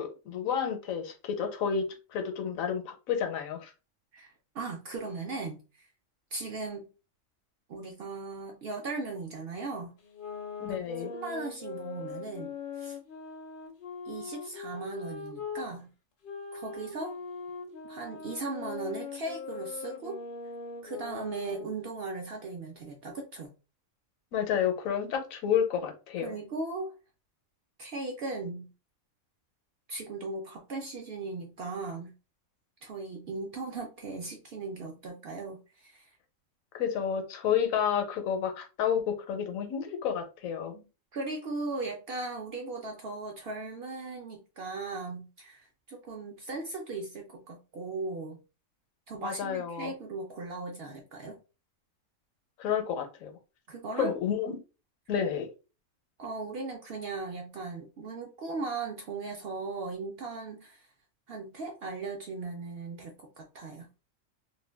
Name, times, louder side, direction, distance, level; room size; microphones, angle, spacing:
voice 1, 0.0-3.7 10.6-11.1 24.3-26.4 36.7-40.7 49.2-49.9 52.6-53.3 53.9-54.6 55.1-55.5, left 8 dB, 80° left, 1.0 m, -30 dB
voice 2, 4.1-5.9 6.3-6.9 7.7-9.9 10.7-10.8 11.1-13.0 14.1-15.9 16.5-17.2 17.8-20.2 20.8-23.5 26.2-26.9 27.8-28.7 29.9-32.1 32.8-36.1 40.7-40.8 41.1-48.4 49.1-51.4 53.7-54.1 56.2-60.9 61.3-63.9, right 3 dB, 65° right, 0.6 m, -38 dB
sound 1, 10.0-15.7 16.2-21.8, left 5 dB, 60° left, 0.6 m, -41 dB
2.5 x 2.1 x 3.3 m
omnidirectional pair, 1.4 m